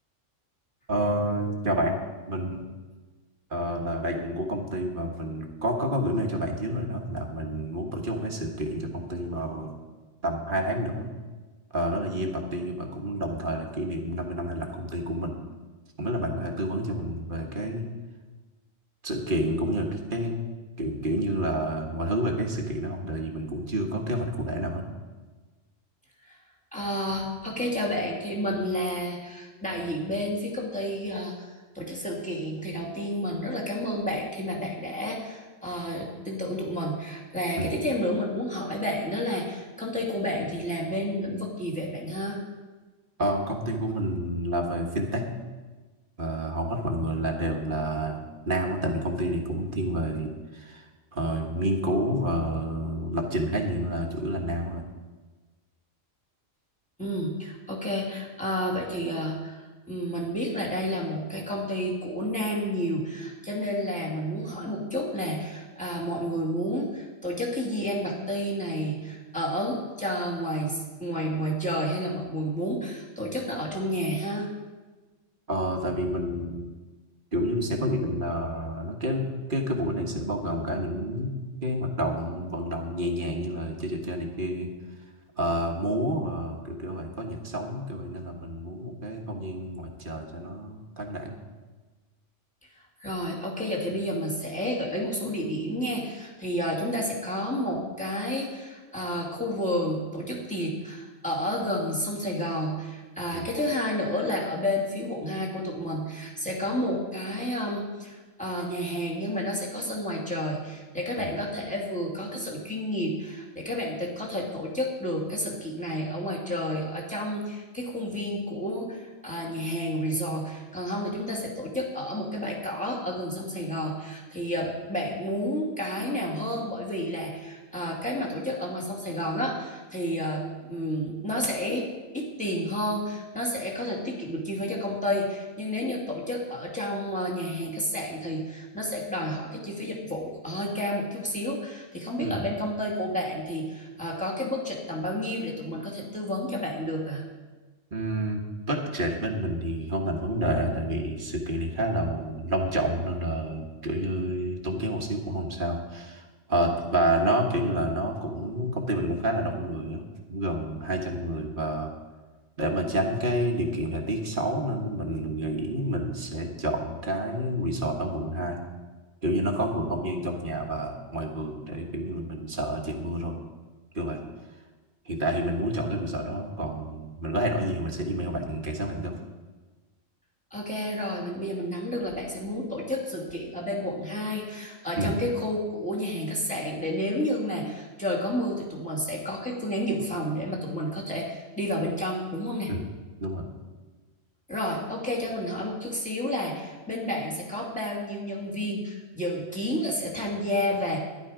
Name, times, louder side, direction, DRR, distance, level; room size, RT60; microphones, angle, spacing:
voice 1, 0.9-2.0 2.3-2.7 3.5-9.7 10.2-11.1 11.7-15.3 16.0-17.9 19.0-20.4 20.8-24.8 37.6-37.7 43.2-45.3 46.2-50.8 51.1-54.8 75.5-76.7 77.3-81.3 81.6-84.7 85.4-91.4 103.3-103.5 111.2-111.3 142.2-142.4 147.9-148.4 148.7-161.9 162.6-168.6 169.2-173.4 173.9-174.2 175.0-179.1 185.0-185.1 192.7-192.8 193.2-193.5, right 1 dB, 40° right, 2 dB, 1.6 m, -29 dB
voice 2, 26.7-42.4 57.0-74.5 93.0-131.9 132.1-147.2 180.5-192.7 194.5-201.0, equal, 5° left, -3 dB, 2.3 m, -30 dB
12.0 x 11.0 x 5.0 m, 1.3 s
omnidirectional pair, 1.4 m